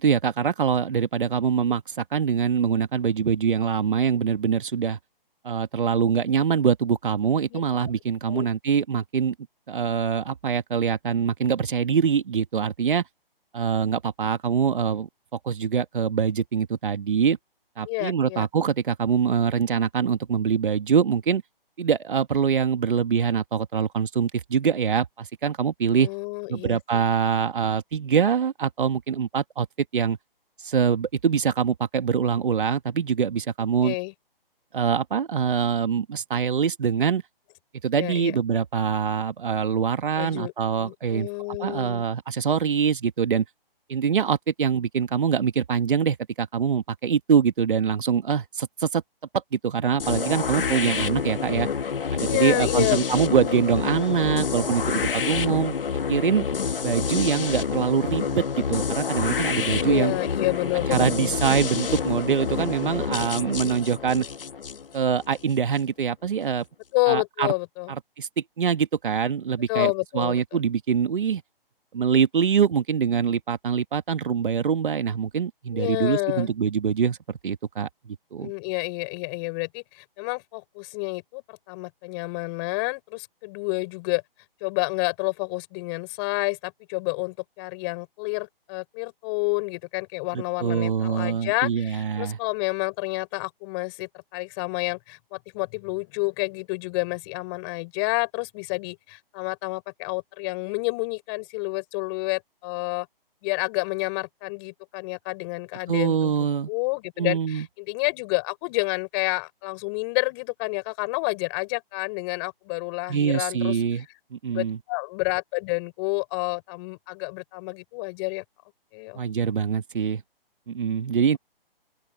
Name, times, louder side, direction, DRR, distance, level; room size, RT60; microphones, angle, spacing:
voice 1, 0.0-5.0 5.4-9.3 9.7-13.0 13.5-15.1 15.4-17.4 17.8-21.4 21.8-26.1 26.5-29.7 29.9-30.2 30.6-34.0 34.7-37.2 37.8-41.3 41.6-43.4 43.9-49.0 49.5-51.7 52.1-55.8 56.1-56.5 56.8-60.1 60.9-64.3 64.9-66.6 67.1-67.5 68.2-71.4 71.9-77.2 77.4-77.9 78.3-78.5 90.3-92.4 105.9-106.7 107.2-107.7 113.1-114.1 114.3-114.8 119.2-120.2 120.7-121.4, right 7 dB, 60° right, 2.0 m, -24 dB
voice 2, 17.8-18.5 25.9-27.0 33.8-34.1 38.0-38.3 40.2-40.5 40.8-42.0 52.2-53.6 59.7-61.4 66.9-67.9 69.7-70.4 75.7-76.5 78.4-84.2 84.6-103.1 103.4-114.0 114.5-118.4 118.9-119.2, left 29 dB, 25° left, 4.6 m, -29 dB
sound 1, 50.0-65.8, left 6 dB, 65° left, 1.8 m, -28 dB
open air
figure-of-eight pair, 145°, 29 cm